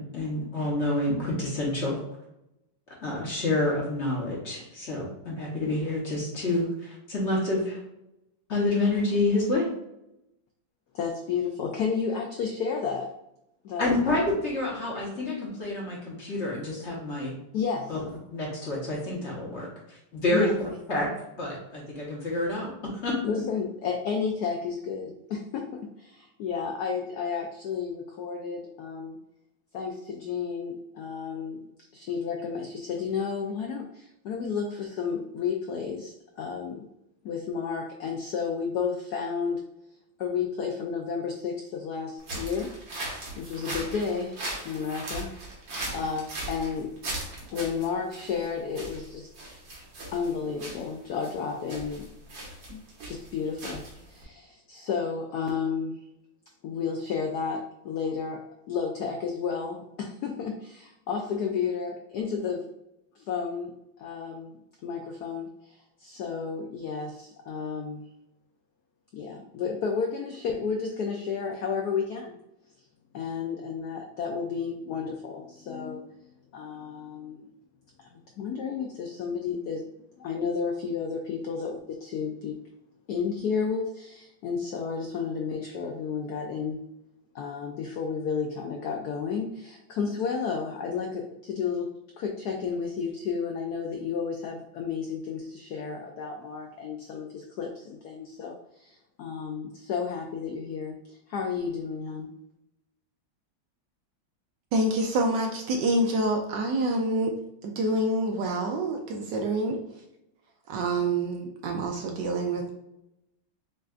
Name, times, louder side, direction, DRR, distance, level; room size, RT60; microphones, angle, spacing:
voice 1, 0.0-2.0 3.0-7.8 8.5-9.7 13.8-17.3 17.9-18.0 18.3-21.1 21.4-22.7 23.0-23.2, left 2 dB, 40° left, -4 dB, 1.1 m, -28 dB
voice 2, 10.9-13.1 13.6-14.2 17.5-18.0 20.3-20.5 23.2-29.2 29.7-31.6 31.9-36.9 37.2-39.6 40.2-42.7 43.4-45.3 45.9-46.9 47.5-49.3 50.1-52.1 52.7-56.0 56.6-62.7 63.2-63.7 64.0-68.0 69.1-72.3 73.1-76.1 76.5-77.4 78.0-79.8 80.2-82.6 83.1-86.8 87.3-91.9 92.2-102.3, left 6 dB, 80° left, 2 dB, 0.8 m, -32 dB
sound 1, 42.2-54.2, right 2 dB, 50° right, 1.5 m, -39 dB
voice 3, 104.7-107.3 107.6-109.8 110.7-112.7, right 1 dB, 70° right, 2 dB, 1.1 m, -27 dB
6.6 x 2.5 x 2.4 m, 0.85 s
omnidirectional pair, 2.2 m